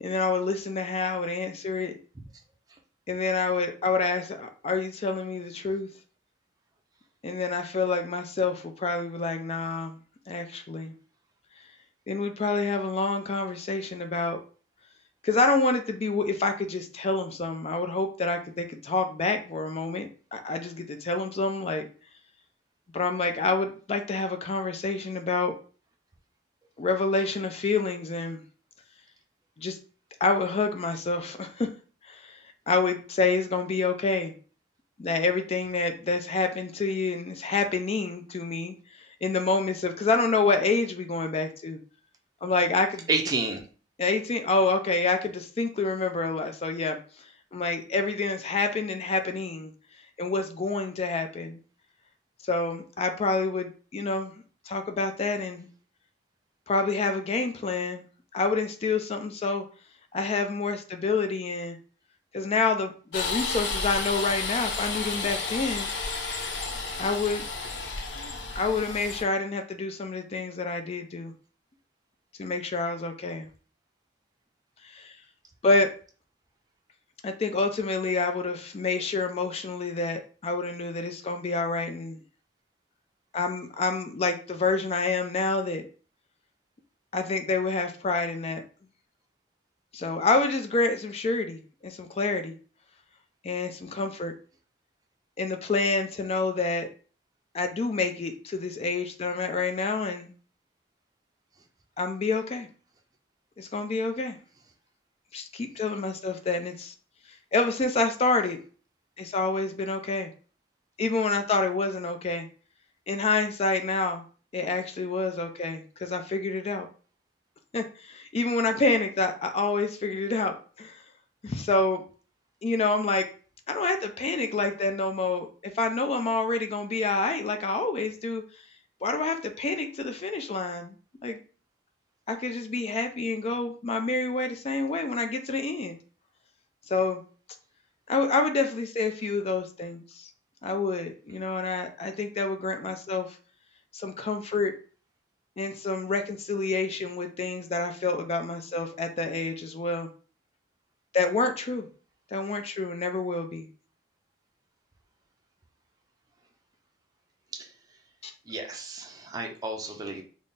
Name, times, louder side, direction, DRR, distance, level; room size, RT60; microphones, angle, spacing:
voice 1, 0.0-2.0 3.1-5.9 7.2-10.0 10.3-10.9 12.1-14.4 15.2-21.9 22.9-25.5 26.8-28.4 29.6-29.8 30.2-31.7 32.0-32.4 32.7-34.3 35.0-38.7 39.2-41.8 42.4-43.1 44.0-47.0 47.5-49.7 50.2-51.6 52.5-55.7 56.7-58.0 58.3-59.6 60.1-61.8 62.3-65.9 67.0-67.4 68.6-71.3 72.4-73.5 74.8-75.1 75.6-75.9 77.2-82.2 83.3-85.9 87.1-88.6 89.9-92.6 93.4-94.3 95.4-96.9 97.5-100.3 102.0-102.7 103.6-104.4 105.3-106.9 107.5-108.6 109.2-110.3 111.0-112.5 113.1-114.2 114.5-116.9 117.7-121.0 121.4-122.0 122.6-123.3 123.7-128.4 129.0-131.0 131.2-131.4 132.3-136.0 136.9-137.2 138.1-140.3 140.6-143.4 143.9-144.7 145.6-150.1 151.1-151.9 152.3-153.7 158.2-158.3, left 3 dB, 35° left, 7 dB, 0.4 m, -28 dB
voice 2, 43.1-43.6 157.5-157.7 158.5-160.2, right 3 dB, 20° right, 3 dB, 0.5 m, -30 dB
sound 1, 63.1-69.2, left 4 dB, 90° left, 0.7 m, -32 dB
3.6 x 2.0 x 3.9 m, 0.38 s
head